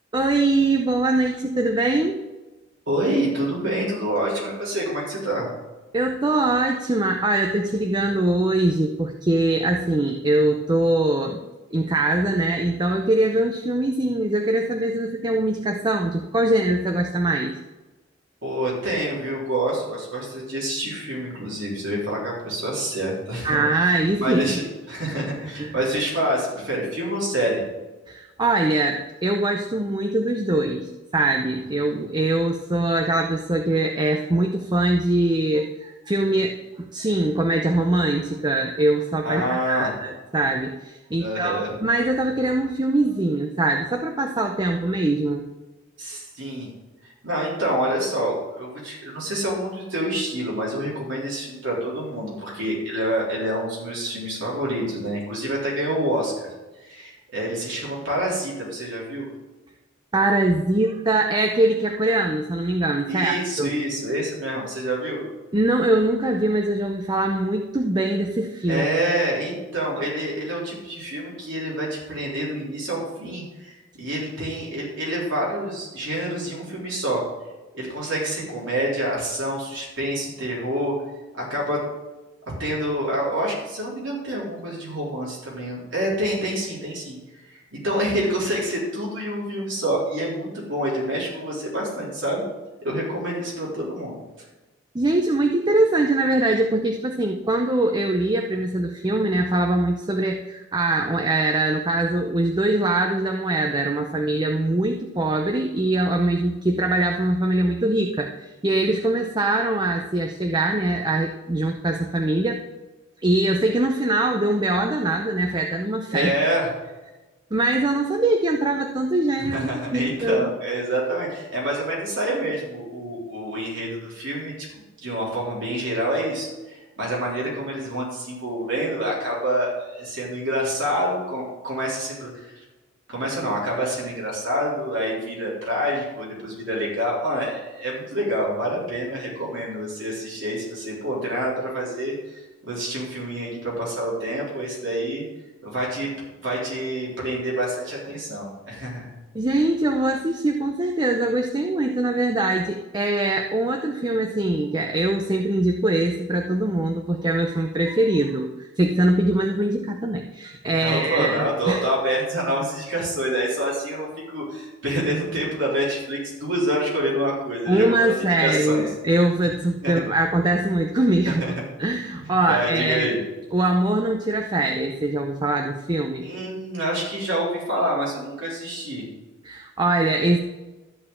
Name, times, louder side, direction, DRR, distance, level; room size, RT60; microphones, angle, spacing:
voice 1, 0.1-2.2 5.9-11.4 11.7-17.5 23.4-24.6 25.6-25.7 28.1-45.4 60.1-63.7 65.5-68.8 94.9-112.6 113.2-116.3 117.5-120.5 149.3-161.8 167.7-173.1 173.5-176.3 179.4-180.4, right 2 dB, 20° right, 3 dB, 0.6 m, -22 dB
voice 2, 2.9-5.5 18.4-27.6 31.8-32.0 39.2-39.9 41.2-41.7 46.0-46.7 47.0-56.5 56.8-59.3 63.1-65.2 68.7-77.2 77.7-80.9 81.5-81.8 82.6-92.4 92.8-94.1 116.1-116.7 119.4-132.6 133.1-145.2 145.6-146.1 146.4-149.1 160.8-168.9 169.8-169.9 171.2-171.5 172.2-173.2 176.2-179.1, right 1 dB, 75° right, -4 dB, 3.8 m, -27 dB
13.5 x 4.6 x 8.5 m, 1.1 s
head